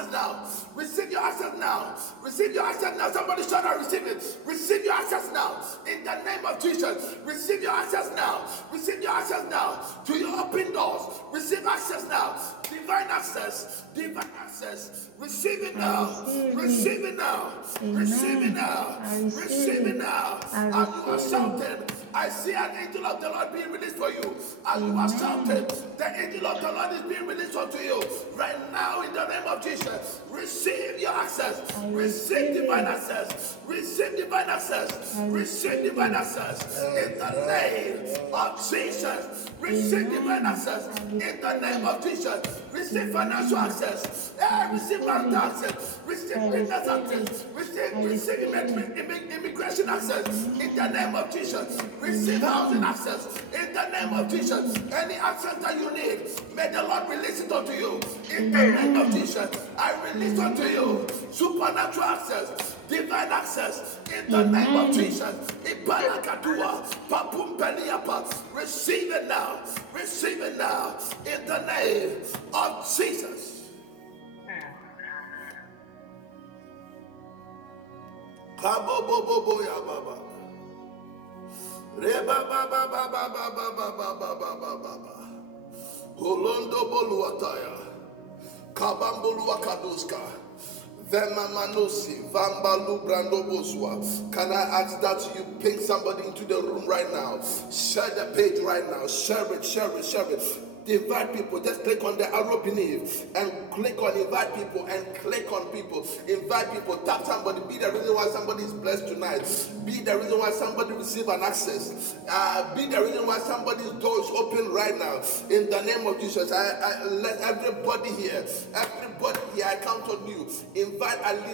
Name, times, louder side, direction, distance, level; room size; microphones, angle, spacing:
voice 1, 2.4-3.1 3.5-3.8 4.7-5.5 6.1-6.9 7.6-8.4 9.0-9.7 10.1-10.3 10.5-11.0 11.7-11.8 12.1-12.3 12.9-13.2 15.4-15.6 15.8-16.1 16.9-17.4 18.6-18.8 19.7-20.3 20.7-20.9 21.3-21.5 22.1-22.3 22.6-22.7 23.0-23.4 24.0-24.1 24.7-25.6 26.0-26.1 26.4-26.9 27.5-28.0 28.4-28.5 28.8-29.8 30.7-30.8 31.0-31.5 32.3-32.4 32.7-33.2 33.7-34.9 35.6-36.2 37.0-37.8 38.3-39.2 39.9-40.0 40.3-40.8 41.2-41.9 42.3-42.4 42.7-43.9 44.4-44.7 45.1-45.7 46.7-47.0 47.8-47.9 48.3-48.6 49.1-49.2 49.6-50.2 50.8-51.2 51.5-51.6 52.3-53.2 53.5-54.2 54.5-54.6 54.9-55.7 56.0-56.2 56.6-58.0 58.3-59.1 59.4-59.5 59.8-60.0 60.2-61.0 61.6-62.4 62.9-63.7 64.1-65.3 65.9-66.0 66.5-66.7 67.1-68.2 68.6-69.5 70.2-70.3 70.6-70.9 71.3-72.0 72.5-72.7 73.0-73.1 78.6-79.6 82.0-83.5 83.8-84.1 86.2-87.3 88.8-89.7 91.1-91.9 92.3-93.9 94.4-95.1 95.6-96.0 96.5-96.6 96.9-97.3 97.8-98.1 98.4-98.8 99.3-99.4 99.8-100.2 100.9-101.2 101.7-101.8 102.2-103.0 103.4-103.5 104.0-104.5 104.9-105.0 105.3-105.6 106.3-106.6 107.1-107.4 107.8-108.3 108.9-109.0 109.2-109.4 110.1-110.7 111.3-111.5 112.3-113.6 114.0-115.2 115.5-118.0 118.2-118.3 118.8-118.9 119.2-119.3 119.6-119.7 120.8-121.4, right 6 dB, 70° right, 1.9 m, -26 dB
voice 2, 15.7-16.9 17.8-18.6 19.0-19.9 20.5-21.6 24.7-25.7 26.6-26.7 31.7-32.9 35.1-36.2 39.7-40.6 40.9-41.9 42.9-43.8 44.5-45.4 46.3-47.3 47.9-48.9 49.8-52.9 54.0-54.9 58.4-59.3 60.1-61.1 64.3-65.2, right 5 dB, 90° right, 1.9 m, -27 dB
voice 3, 36.4-38.4 38.8-39.2 39.7-40.0, right 7 dB, 30° right, 0.7 m, -32 dB
voice 4, 46.5-47.2 48.1-48.2 55.0-55.1 55.6-56.1 58.5-59.4 60.3-61.3 66.0-66.7 71.4-72.1 74.5-75.7, left 7 dB, 70° left, 1.7 m, -33 dB
24.5 x 22.0 x 6.9 m
omnidirectional pair, 1.9 m